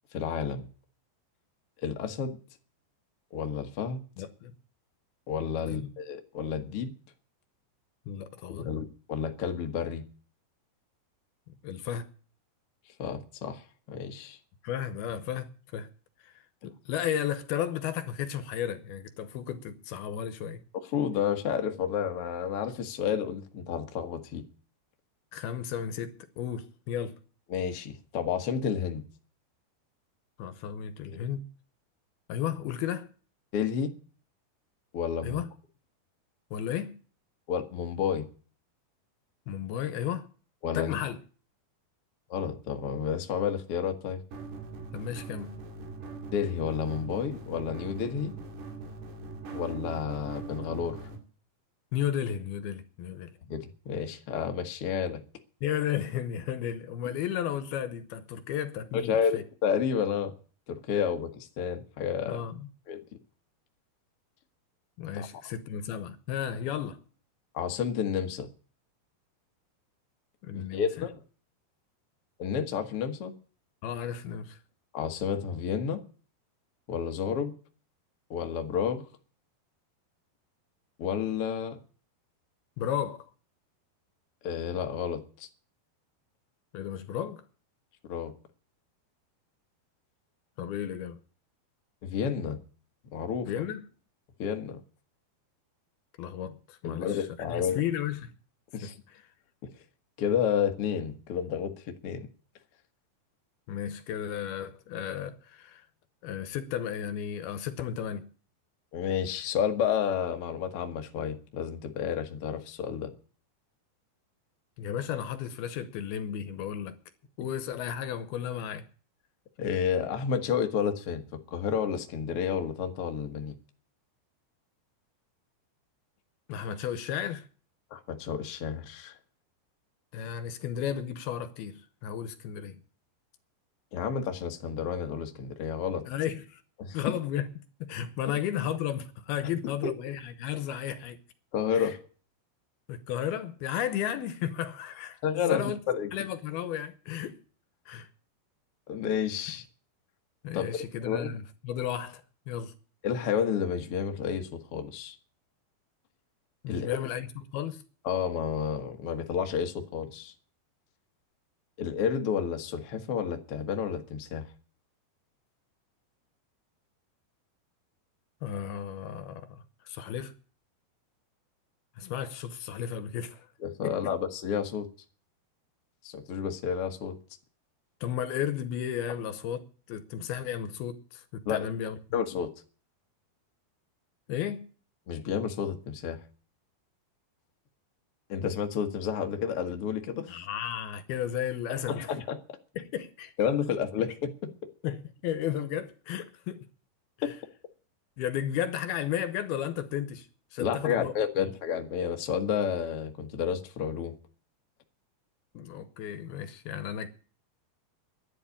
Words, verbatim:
في العالم؟ الأسد ولا الفهد لا. ولا ال... لا. ولا الديب لا ولا طبعا. ال- ولا الكلب البري؟ الفهد. الفهد صح، ماشي. فهد اه فهد فهد. لا، هي الاختيارات بتاعتك ما كانتش محيرة يعني، كنت المفروض كنت تصعبها لي شوية. المفروض، أنا مش عارف والله، أنا أنا عارف السؤال، قلت أنت هتتلخبط فيه. خمسة من ستة، قول يلا. ماشي، طب عاصمة الهند؟ عاصمة الهند. ايوه قول كده. دلهي ولا ايوه. مومباي؟ ولا ايه؟ ولا مومباي مومباي ايوه. ولا تاج نيو؟ محل. غلط طبعا، اسمع بقى الاختيارات طيب. طب ماشي كمل. دلهي ولا مومباي ولا نيو دلهي ولا بنغالور؟ نيو دلهي نيو دلهي نيو دلهي. دلهي، ماشي همشيها لك. نيو دلهي نيو دلهي. امال ايه اللي انا قلتها دي؟ بتاعت تركيا بتاعت مش مين؟ مش عارف، فاهم. تقريبا اه تركيا او باكستان حاجه من اه الحاجات دي. ماشي، طب ستة من سبعة، ها يلا. عاصمة النمسا؟ النمسا. فيينا. النمسا، عارف النمسا؟ اه عارف النمسا. عاصمتها فيينا ولا زغرب ولا براغ ولا براغ. آه لا غلط. ايه ده، مش براغ؟ مش براغ. طب ايه الإجابة؟ فيينا معروفة. فيينا. فيينا اتلخبطت البلد معلش، احنا اسفين التعبانة. يا باشا. كده اتنين، كده انت غلطت في اتنين. ماشي كده. آه آه ستة م- يعني اه ستة من تمانية. ماشي، سؤال بقى معلومات عامة شوية، لازم تبقى قاري عشان تعرف السؤال ده. يا باشا انا حاطط فلاشة الليمبي بقول لك، واسأل اي حاجة من كلها معايا. إيه، أحمد شوقي اتولد فين؟ في القاهرة ولا اسكندرية ولا طنطا ولا المنيا؟ احمد شوقي الشاعر. أحمد شوقي الشاعر. يعني اسكندرية بتجيب شعرة كتير، هقول اسكندرية. يا عم أنت عشان اسكندراني تقول اسكندرية، غلط. ايوه. غلط بجد. ما انا اكيد هضرب. اكيد هضرب اي حاجة، هرزع اي حاجة. القاهرة. القاهرة دي عادي يعني. بس شغالة، انا مفيش قلت فرق علي كبير. بكراوي يعني. ماشي. طب إيه ماشي كده. الحيوان فاضل واحدة يلا. إيه الحيوان اللي مش بيعمل أي صوت خالص؟ مش بيعمل القرد. اي صوت خالص. اه ما ما بيطلعش أي صوت خالص. القرد ولا السلحفة ولا التعبان ولا التمساح؟ آه السحلفة. ما سمعتش صوت السحلفة قبل كده. لا بس ليها صوت. سمعتوش بس هي لها صوت. طب ما القرد بيعمل اصوات، التمساح بيعمل صوت، لا التعبان بيعمل بيعمل صوت. صوت. ايه. مش بيعمل صوت التمساح. انت سمعت صوت التمساح قبل كده؟ قلدولي كده. اه كده زي الاسد. الكلام ده في الافلام. ايه ده بجد؟ يا دي بجد حاجة علمية بجد ولا انت بتنتش عشان لا تاخد حاجه علميه النقطة؟ بجد، حاجه علميه، بس السؤال ده كنت درسته في العلوم. اوكي ماشي يعني انا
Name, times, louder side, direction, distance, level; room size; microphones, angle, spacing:
voice 1, 0.1-0.7 1.8-2.4 3.3-4.0 5.3-6.9 8.5-10.0 13.0-13.6 13.9-14.4 20.9-24.4 27.5-29.0 31.1-31.2 33.5-33.9 34.9-35.4 37.5-38.2 40.6-41.0 42.3-44.2 46.3-48.3 49.5-51.0 53.4-55.2 58.9-60.3 60.7-62.4 62.9-63.0 65.1-65.3 67.5-68.5 70.5-71.1 72.4-73.3 74.9-76.0 76.9-77.5 78.3-79.1 81.0-81.8 84.4-85.5 88.1-88.3 92.0-92.6 93.1-93.5 94.4-94.8 96.8-97.8 98.7-98.9 100.2-102.3 108.9-113.1 119.6-123.5 127.9-129.1 133.9-136.0 136.8-137.2 139.4-139.5 139.8-139.9 141.5-142.0 145.2-146.1 148.9-149.6 150.5-150.7 151.0-151.4 153.0-155.1 156.7-157.0 158.0-160.3 161.8-164.5 173.6-174.9 176.0-177.2 181.4-181.7 182.1-182.5 185.1-186.2 188.3-190.3 191.7-192.4 193.4-194.5 197.2-197.3 200.6-204.1, left 8 dB, 60° left, 1.5 m, -30 dB
voice 2, 4.2-4.5 5.7-5.9 8.1-8.7 11.6-12.1 14.6-15.9 16.2-16.3 16.6-20.6 25.3-27.2 30.4-31.5 32.3-33.1 35.2-35.5 36.5-37.0 39.5-40.3 40.7-41.2 44.9-45.6 51.9-53.3 55.6-59.4 62.3-62.7 65.0-67.0 70.4-71.1 73.8-74.6 82.8-83.2 86.7-87.4 90.6-91.2 93.5-93.8 96.2-98.3 99.1-99.2 103.7-105.9 106.2-108.3 114.8-117.0 117.4-118.9 126.5-127.5 130.1-132.8 136.1-136.6 136.9-137.5 137.8-141.2 141.7-141.9 142.9-145.8 146.1-147.4 147.9-148.1 150.4-152.2 152.5-152.7 156.6-157.3 157.5-157.8 168.4-170.3 172.0-173.5 173.8-174.2 178.0-179.6 179.9-182.2 184.3-184.7 190.3-192.1 192.8-193.3 194.8-196.7 197.2-197.3 198.2-201.1 201.4-201.5 205.5-207.1, left 10 dB, 75° left, 2.7 m, -34 dB
sound 1, 44.3-51.2, right 4 dB, 75° right, 4.3 m, -41 dB
11.0 x 10.0 x 8.5 m
omnidirectional pair, 4.8 m